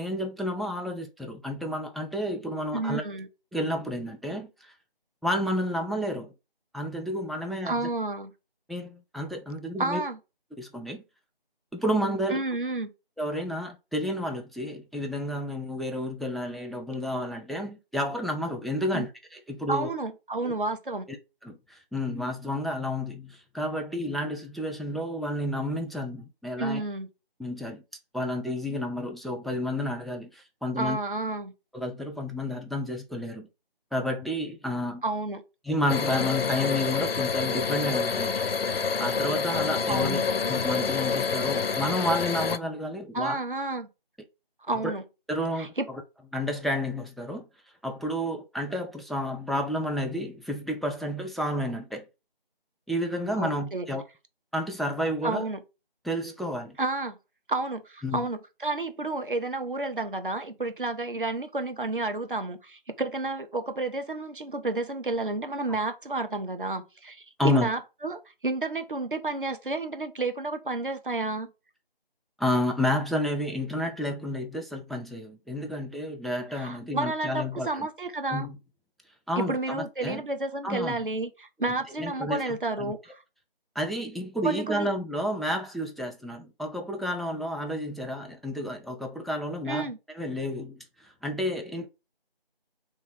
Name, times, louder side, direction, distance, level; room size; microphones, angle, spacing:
voice 1, 0.0-3.0 3.5-4.7 5.2-6.3 6.7-7.7 8.7-10.0 10.6-11.0 11.7-12.4 13.2-19.9 20.4-20.5 21.1-21.2 21.4-26.8 27.4-27.8 28.1-31.0 31.7-33.5 33.9-35.0 35.6-38.3 39.0-40.2 40.5-43.4 44.8-44.9 45.3-46.0 46.3-47.5 47.8-52.0 52.9-54.0 54.5-55.5 56.0-56.8 58.0-58.3 67.4-67.7 72.4-77.9 78.3-78.6 79.3-80.2 80.6-81.1 81.7-82.9 83.8-91.9, left 1 dB, ahead, 0.3 m, -31 dB
voice 2, 2.7-3.3 7.7-8.3 9.8-10.2 12.3-12.9 18.9-19.0 19.7-21.1 26.6-27.1 30.8-31.5 35.0-35.4 39.9-40.3 43.1-43.9 44.7-45.0 45.6-45.9 53.4-53.9 55.2-55.6 56.8-57.2 57.5-71.5 76.5-78.5 79.4-83.2 84.4-84.9 89.7-90.0, right 2 dB, 60° right, 0.7 m, -31 dB
sound 1, 35.9-42.6, left 5 dB, 75° left, 0.5 m, -27 dB
3.0 x 2.7 x 3.7 m
figure-of-eight pair, 165°, 30 cm